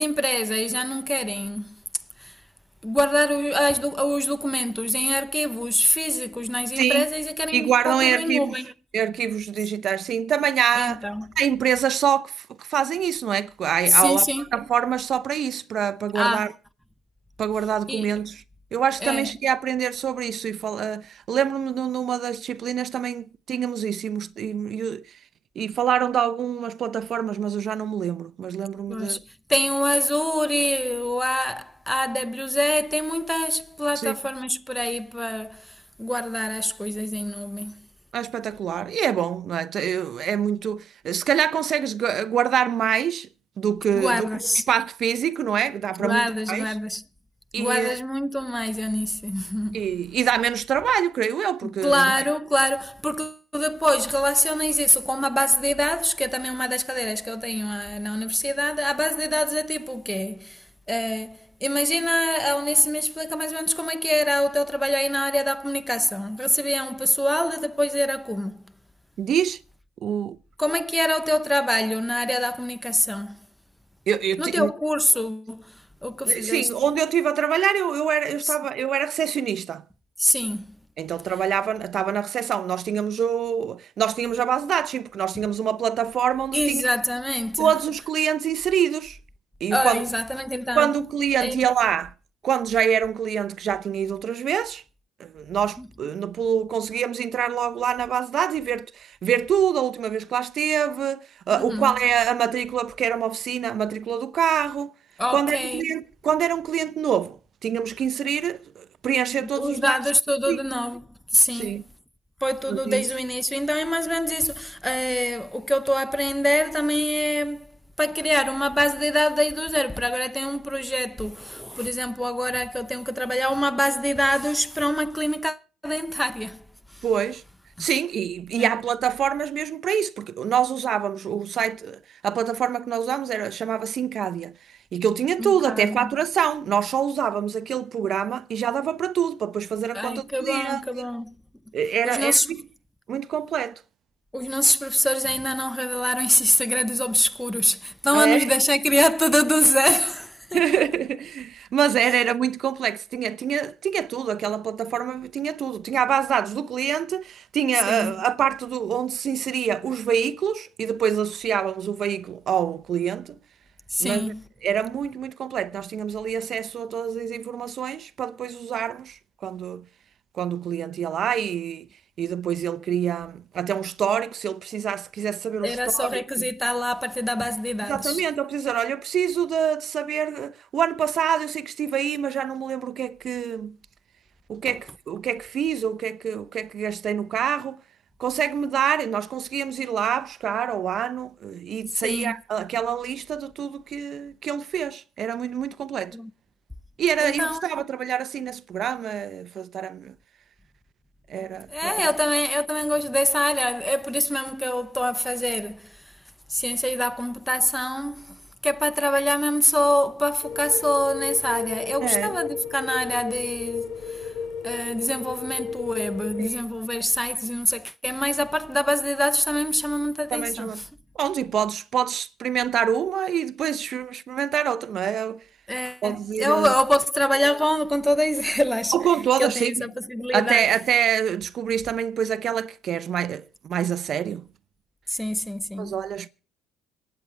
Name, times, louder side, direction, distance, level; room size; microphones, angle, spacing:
voice 1, 0.0-1.8 2.2-2.3 2.8-8.6 10.8-11.3 13.9-14.4 16.1-16.5 17.9-18.1 19.0-19.3 28.9-29.2 29.5-35.7 36.0-37.8 43.9-44.6 46.0-47.0 47.6-49.9 51.8-68.6 70.6-73.4 74.4-75.6 76.0-76.7 78.4-78.5 80.2-80.7 86.5-87.7 89.7-90.9 91.4-91.6 95.8-95.9 101.6-101.9 105.2-105.8 109.6-111.0 111.3-111.8 112.4-117.7 118.0-125.6 125.8-126.6 127.8-127.9 128.6-128.7 135.4-136.1 139.9-141.3 142.0-142.5 144.3-150.6 157.9-158.1 163.9-164.4 175.6-178.2 192.0-192.3 196.1-196.3 197.2-197.6 201.4-205.9 206.5-214.3 214.6-220.8 225.7-228.9 229.4-230.7 235.1-235.9, equal, ahead, 0.6 m, -24 dB
voice 2, 7.5-8.6 8.9-11.0 11.4-16.5 17.4-18.4 18.7-25.1 25.6-29.2 34.0-34.1 38.1-43.3 43.6-44.4 44.7-46.7 47.5-48.0 49.7-52.2 69.2-69.6 70.0-70.4 74.1-74.7 76.3-79.8 81.0-86.8 87.6-89.2 89.6-90.0 90.7-92.1 92.4-94.8 95.2-104.9 105.3-110.0 110.5-110.6 111.5-111.8 112.7-113.1 127.0-127.4 127.8-134.5 134.9-141.1 141.7-142.6 143.1-143.8 148.1-148.5 150.5-163.4 164.0-164.3 164.6-169.8 170.4-171.9 172.2-176.5 177.8-183.8 184.5-187.8 188.2-196.2 197.0-200.1 201.3-202.1 212.0-212.4 216.4-216.6 220.3-220.8 221.2-225.4 226.0-226.7 228.9-229.8 230.3-234.4 235.8-236.3, right 9 dB, 45° right, 0.7 m, -25 dB
sound 1, 210.4-216.5, left 6 dB, 65° left, 3.8 m, -33 dB
26.0 x 8.8 x 3.3 m
cardioid pair, 125°, 0 cm